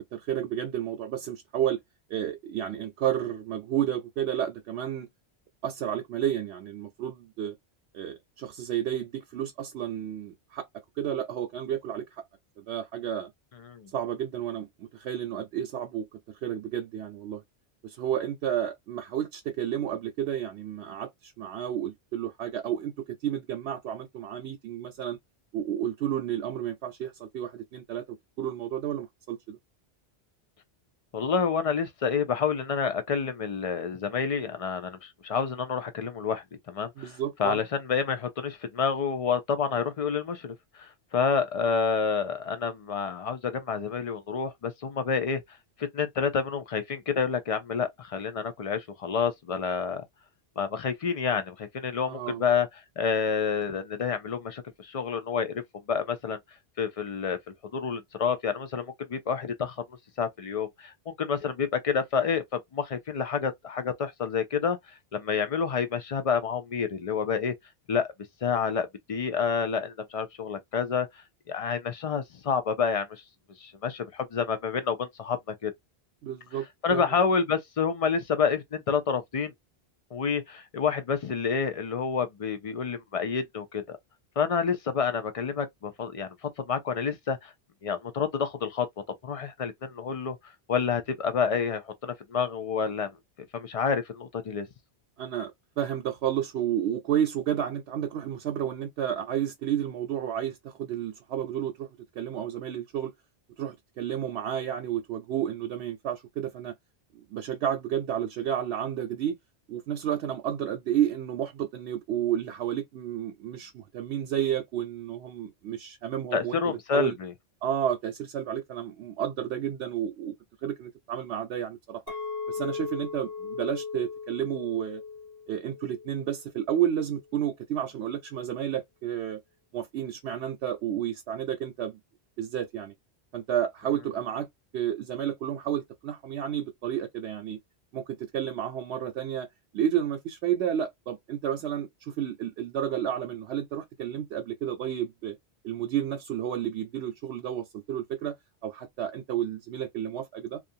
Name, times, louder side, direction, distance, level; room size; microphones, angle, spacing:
voice 1, 0.1-1.8 2.1-5.1 5.6-7.5 7.9-10.7 11.0-12.1 12.6-13.3 13.9-16.0 16.4-17.4 17.8-25.2 25.5-29.6 37.0-37.6 52.1-52.4 76.2-76.6 76.9-77.2 95.2-95.5 95.8-101.9 102.2-103.1 103.6-106.7 107.2-109.4 109.7-117.2 117.6-120.3 120.6-122.0 122.5-125.0 125.5-129.4 129.7-132.0 132.4-132.9 133.3-134.5 134.7-137.6 137.9-139.5 139.7-145.4 145.6-148.4 148.6-150.6, right 10 dB, 85° right, 0.8 m, -31 dB
voice 2, 13.6-13.9 31.1-37.1 37.4-45.4 45.9-50.0 50.6-55.6 55.9-56.4 56.8-59.8 60.2-64.8 65.1-67.5 67.9-68.1 68.4-71.1 71.5-73.2 73.6-75.7 76.8-79.5 80.1-84.0 84.4-86.3 86.7-87.5 87.8-88.9 89.2-90.4 90.7-93.1 93.5-94.7 116.3-117.3, left 6 dB, 50° left, 0.4 m, -28 dB
Chink clink, 122.1-126.4 126.8-127.2, left 5 dB, 80° left, 0.9 m, -38 dB
2.5 x 2.1 x 2.7 m
omnidirectional pair, 1.1 m